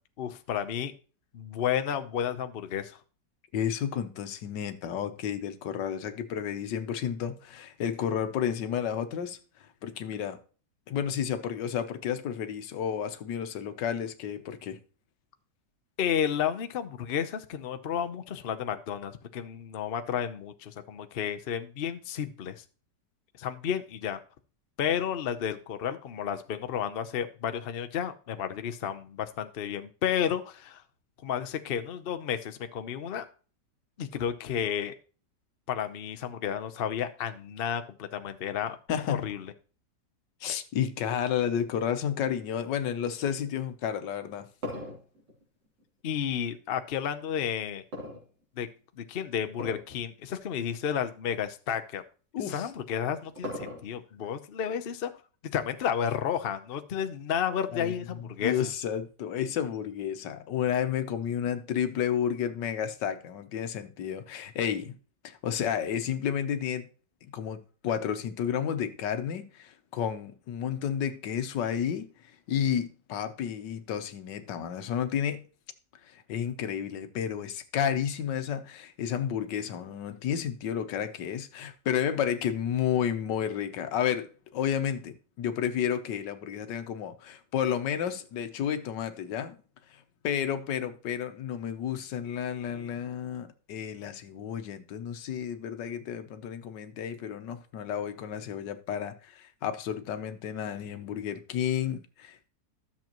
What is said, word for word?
Uf, para mí, buena, buena hamburguesa. Eso con tocineta, ok, del Corral. O sea que preferí cien por ciento el Corral por encima de las otras. Porque mira, bueno, sí, sea por- o sea, ¿por qué las preferís? ¿O has comido en los locales? ¿Qué? ¿Por qué? Eh, la única hamburguesas que no he probado mucho son las de McDonald's, porque no me atraen mucho, o sea, como que se ven bien simples, están bien y ya. Pero las del Corral, como las vengo probando hace varios años ya, me parece que están bastante bien. Pero, como hace que unos dos meses me comí una y creo que para mí esa hamburguesa no sabía a nada completamente, era horrible. Y cara, las del Corral son cariñosas. Bueno, en los tres sitios son caras, la verdad. Y aquí hablando de, de, ¿de quién? De Burger King. Esas que me dijiste de las Mega Stacker. Esas Uf, hamburguesas no tienen sentido. Vos le ves esa, literalmente la ves roja. No tienes nada verde ahí en ay, esa Dios hamburguesa. santo, esa hamburguesa. Una vez me comí una triple burger mega stack, no tiene sentido. Ey, o sea, es simplemente tiene como cuatrocientos gramos de carne con un montón de queso ahí y papi y tocineta, mano. Eso no tiene, es increíble, pero es carísima esa, esa hamburguesa, mano. No tiene sentido lo cara que es, pero a mí me parece que es muy, muy rica. A ver, obviamente, yo prefiero que la hamburguesa tenga como por lo menos lechuga y tomate, ¿ya? Pero, pero, pero no me gusta la, la, la, eh, la cebolla. Entonces, no sé, es verdad que te de pronto un inconveniente ahí, pero no, no la voy con la cebolla para absolutamente nada, ni en Burger King.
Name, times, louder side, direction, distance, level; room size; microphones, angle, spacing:
voice 1, 0.2-0.9 1.3-3.0 16.0-22.6 23.4-24.2 24.8-30.8 31.2-33.3 34.0-34.9 35.7-38.8 39.1-39.5 46.0-47.8 48.6-48.7 49.0-52.0 52.5-55.1 55.5-58.5, left 8 dB, 55° left, 0.6 m, -32 dB
voice 2, 3.5-10.4 10.9-14.8 38.9-39.3 40.4-44.5 52.3-52.7 57.7-57.9 58.4-64.9 65.2-66.9 67.2-75.4 76.0-89.6 89.9-102.5, left 9 dB, 80° left, 1.5 m, -31 dB
sound 1, 44.6-46.5 47.9-48.8 49.5-49.9 50.3-50.4 51.1-51.3 52.6-54.1, left 1 dB, 85° right, 4.1 m, -39 dB
13.0 x 7.2 x 3.0 m
omnidirectional pair, 1.9 m